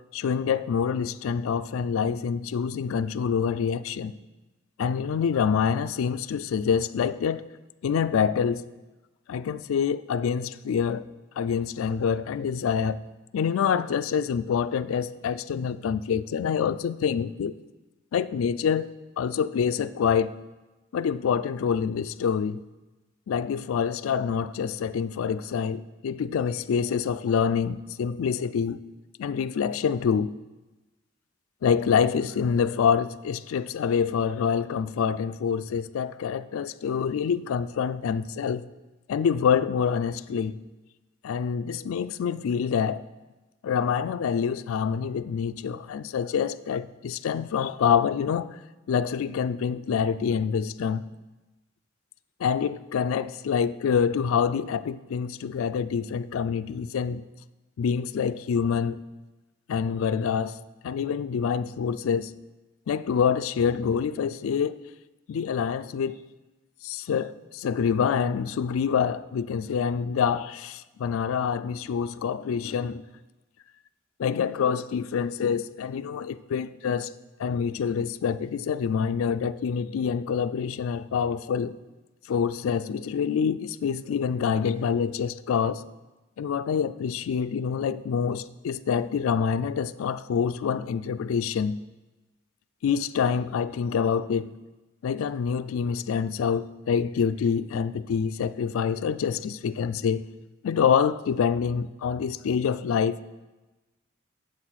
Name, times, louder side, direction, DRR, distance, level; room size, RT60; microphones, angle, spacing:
voice 1, 0.1-4.1 4.8-7.4 7.8-8.6 9.3-11.0 11.4-13.0 13.3-17.5 18.1-18.9 19.2-20.3 20.9-22.6 23.3-28.8 29.2-30.3 31.6-38.6 39.1-40.6 41.2-43.0 43.6-48.6 48.9-51.0 52.4-57.2 57.8-59.0 59.7-60.6 60.8-62.3 62.9-64.8 65.3-66.2 66.8-73.0 74.2-77.1 77.4-81.7 82.3-85.8 86.4-91.8 92.8-94.5 95.0-100.3 100.6-103.2, left 7 dB, 85° left, 14 dB, 0.3 m, -26 dB
7.4 x 5.8 x 6.2 m, 1.1 s
head